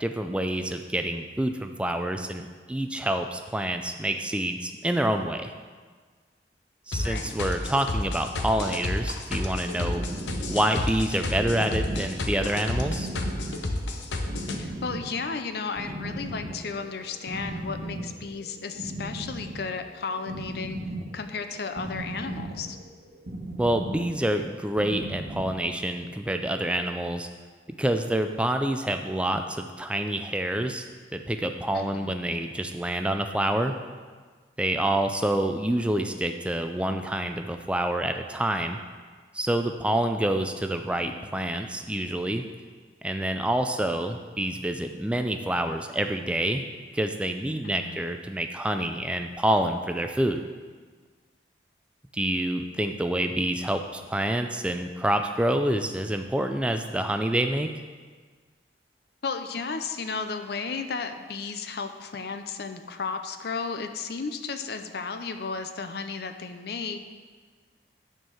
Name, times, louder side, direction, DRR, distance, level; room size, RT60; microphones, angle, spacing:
voice 1, 0.0-5.5 6.9-10.0 10.5-13.1 23.6-27.3 27.8-30.9 31.1-33.7 34.6-38.8 39.3-42.4 43.0-46.6 46.9-50.4 52.1-57.7, right 1 dB, 5° right, 6 dB, 0.3 m, -27 dB
sound 1, 6.9-14.6, left 2 dB, 90° left, 0.8 m, -30 dB
voice 2, 6.9-7.4 14.6-20.8 21.1-22.8 31.7-32.2 41.0-41.2 47.6-48.0 59.2-67.0, left 4 dB, 60° left, 8 dB, 0.6 m, -34 dB
sound 2, 9.4-26.0, right 1 dB, 65° right, 1.1 m, -38 dB
9.3 x 4.5 x 6.3 m, 1.5 s
head